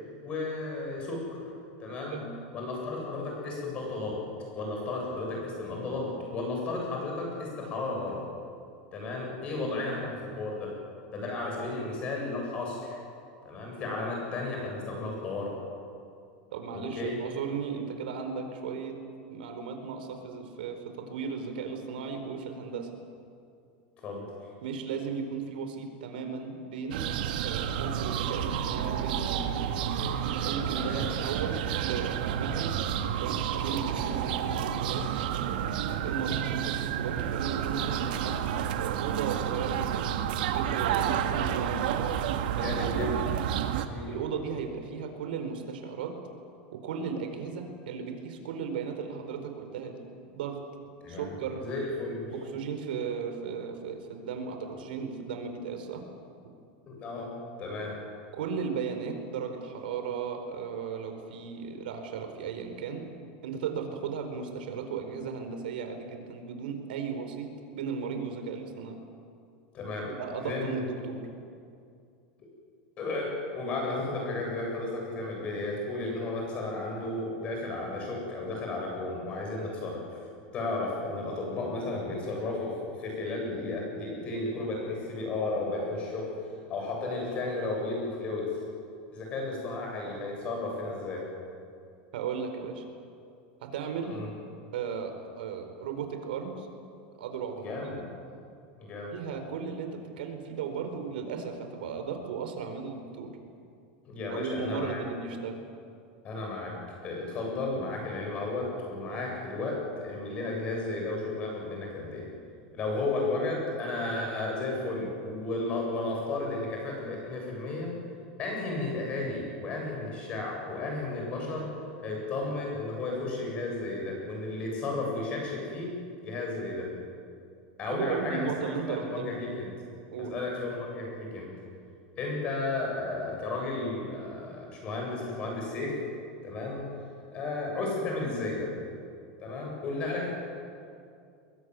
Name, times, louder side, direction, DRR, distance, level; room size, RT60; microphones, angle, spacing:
voice 1, 0.2-1.4 1.8-2.2 2.5-4.2 4.5-8.2 8.9-10.7 11.1-13.0 13.4-15.5 16.7-17.2 24.0-24.2 30.5-31.1 42.5-43.4 43.9-44.2 51.0-52.3 56.9-57.3 57.6-57.9 69.7-70.8 72.4-72.5 73.0-80.0 80.5-86.3 86.7-88.5 89.1-91.2 94.0-94.3 97.6-98.0 98.8-99.1 104.0-105.0 106.2-106.7 107.0-112.3 112.7-117.9 118.4-121.7 122.0-125.9 126.2-126.9 127.8-129.7 130.3-131.5 132.2-136.0 136.4-136.8 137.3-138.7 139.4-140.3, left 2 dB, 25° left, -1 dB, 7.9 m, -33 dB
voice 2, 16.5-19.0 19.3-22.9 24.6-27.1 27.4-29.5 30.4-35.1 36.0-42.1 42.6-42.7 44.1-46.1 46.7-50.1 50.3-50.6 51.1-51.6 52.3-56.0 58.3-63.1 63.4-69.0 69.9-71.2 92.1-92.8 93.6-94.2 94.7-96.7 97.1-98.1 99.1-103.4 104.3-105.6 127.9-129.3 130.1-130.3, right 6 dB, 90° right, 6 dB, 4.6 m, -36 dB
sound 1, 26.9-43.9, right 9 dB, 70° right, 1.9 m, -30 dB
22.5 x 22.0 x 9.7 m, 2.4 s
supercardioid pair, 175°, 5 cm